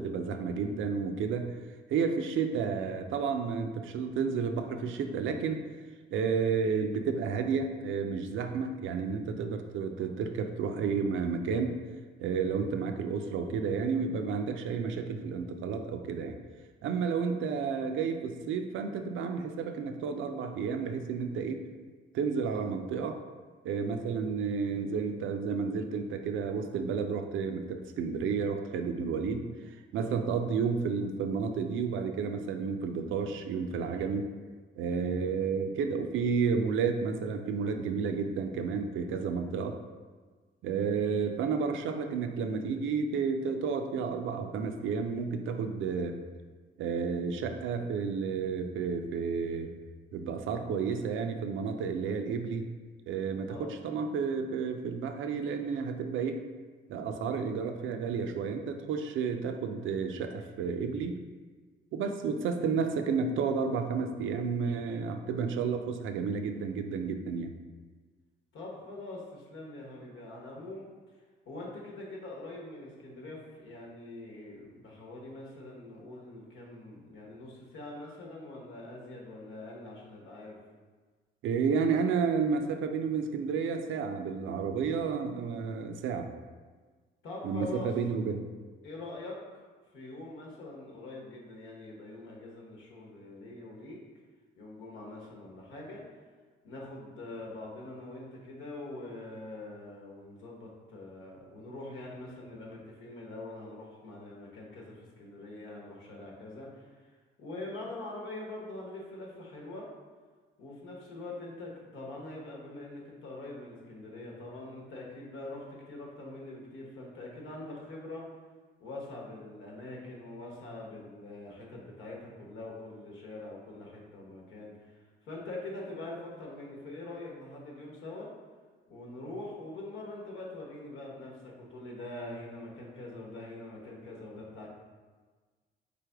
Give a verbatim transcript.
تبقى زحمه جدا وكده. هي في الشتاء طبعا انت مش هتقدر تنزل البحر في الشتاء، لكن بتبقى هاديه مش زحمه، يعني ان انت تقدر تركب تروح اي مكان لو انت معاك الاسره وكده يعني، ويبقى ما عندكش اي مشاكل في الانتقالات او كده يعني. اما لو انت جاي في الصيف فانت تبقى عامل حسابك انك تقعد اربع ايام، بحيث ان انت ايه تنزل على منطقه مثلا زي انت زي ما نزلت انت كده وسط البلد، رحت مكتبه اسكندريه، رحت خالد بن الوليد مثلا، تقضي يوم في المناطق دي، وبعد كده مثلا يوم في البطاش، يوم في العجمي آه كده. وفي مولات مثلا، في مولات جميله جدا كمان في كذا منطقه. آه فانا برشح لك انك لما تيجي تقعد فيها اربع او خمس ايام. ممكن تاخد آه شقه في في في باسعار كويسه يعني في المناطق اللي هي القبلي. آه ما تاخدش طبعا في في, في البحري، لان هتبقى ايه اسعار الايجارات فيها غاليه شويه. انت تخش تاخد شقه في قبلي وبس، وتسيستم نفسك انك تقعد اربع خمس ايام، هتبقى ان شاء الله فسحه جميله جدا جدا جدا يعني. طب خلاص تسلم لي يا حبيبي. على العموم هو انت كده كده قريب من اسكندريه، يعني بحوالي مثلا نقول كام، يعني نص ساعه مثلا ولا ازيد ولا اقل عشان ابقى عارف؟ يعني انا المسافه بيني وبين اسكندريه ساعه بالعربيه، ساعه طب المسافه بيني خلاص، وبين. ايه رأيك في يوم مثلا قريب جدا، يعني يبقى يوم اجازة من الشغل ليا وليك، يوم جمعة مثلا ولا حاجة، ناخد آه، بعضنا انا وانت كده و... ونظبط آه، ونروح، يعني مثلا نبقى متفقين من الاول هنروح مع مكان كذا في اسكندرية، هنروح شارع كذا، ومعنا العربية برضه هنلف لفة حلوة. وفي نفس الوقت انت ك- طبعا هيبقى بما انك انت قريب من اسكندرية، طبعا انت اكيد بقى رحت كتير اكتر مني بكتير، فانت اكيد عندك خبرة واسعة بالاماكن وواسعة بالحتت بتاعتها كلها، وكل شارع وكل حتة ومكان، فانت اكيد هتبقى عارف اكتر مني. فايه رأيك نحدد يوم سوا ونروح، وبالمرة انت بقى توريني بقى بنفسك وتقولي ده هنا مكان كذا وده هنا مكان كذا وده بتاع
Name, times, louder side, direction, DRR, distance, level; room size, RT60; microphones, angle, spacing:
voice 1, 0.0-1.5 1.9-5.6 6.1-11.8 12.2-16.4 16.8-21.6 22.1-23.2 23.6-29.5 29.9-34.3 34.8-39.8 40.6-46.2 46.8-49.7 50.1-52.7 53.1-56.4 56.9-61.2 61.9-67.5 81.4-86.3 87.4-88.4, right 5 dB, 75° right, 6 dB, 0.5 m, -31 dB
voice 2, 68.5-71.2 71.5-80.6 87.2-87.9 88.8-89.4 89.9-94.0 94.6-96.0 96.6-107.0 107.4-109.9 110.6-118.3 118.8-128.3 128.9-134.7, left 2 dB, 85° left, -2 dB, 1.1 m, -44 dB
4.1 x 3.4 x 3.4 m, 1.4 s
cardioid pair, 90°, 20 cm